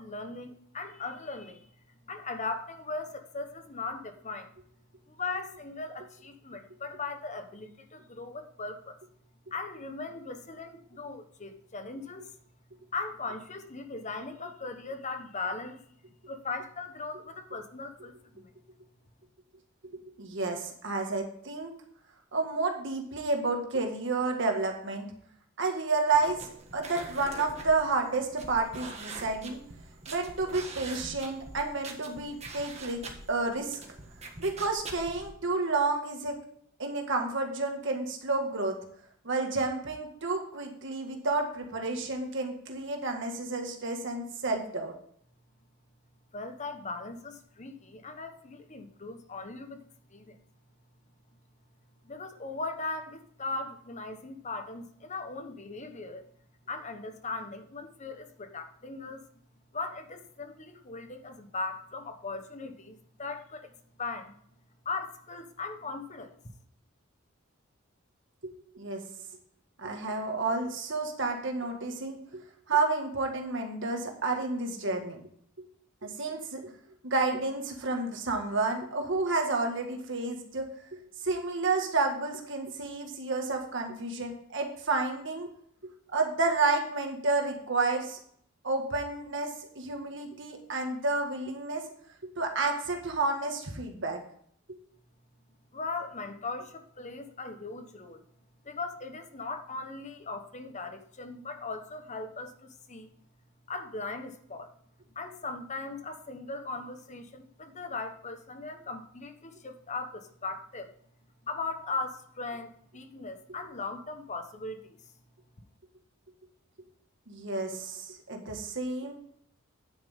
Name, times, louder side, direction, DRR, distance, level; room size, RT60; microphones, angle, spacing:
voice 1, 0.0-1.7 2.1-4.5 5.1-9.0 9.5-12.3 12.9-15.8 16.3-18.5 46.3-49.8 50.1-50.4 52.0-56.3 56.7-59.3 59.7-64.4 64.8-66.4 95.7-98.2 98.6-103.1 103.7-104.7 105.1-110.9 111.5-115.0, left 3 dB, 35° left, 7 dB, 1.1 m, -38 dB
voice 2, 20.2-21.7 22.3-25.1 25.6-29.6 30.1-33.0 33.3-33.8 34.4-36.4 36.8-38.8 39.2-44.9 68.4-69.0 69.8-72.4 72.7-75.2 76.0-76.7 77.0-85.5 86.1-88.2 88.6-91.8 92.4-94.2 117.3-119.1, right 3 dB, 60° right, 2 dB, 1.8 m, -30 dB
sound 1, 26.1-35.3, right 3 dB, 30° right, 1.7 m, -44 dB
9.7 x 9.0 x 3.6 m, 0.63 s
head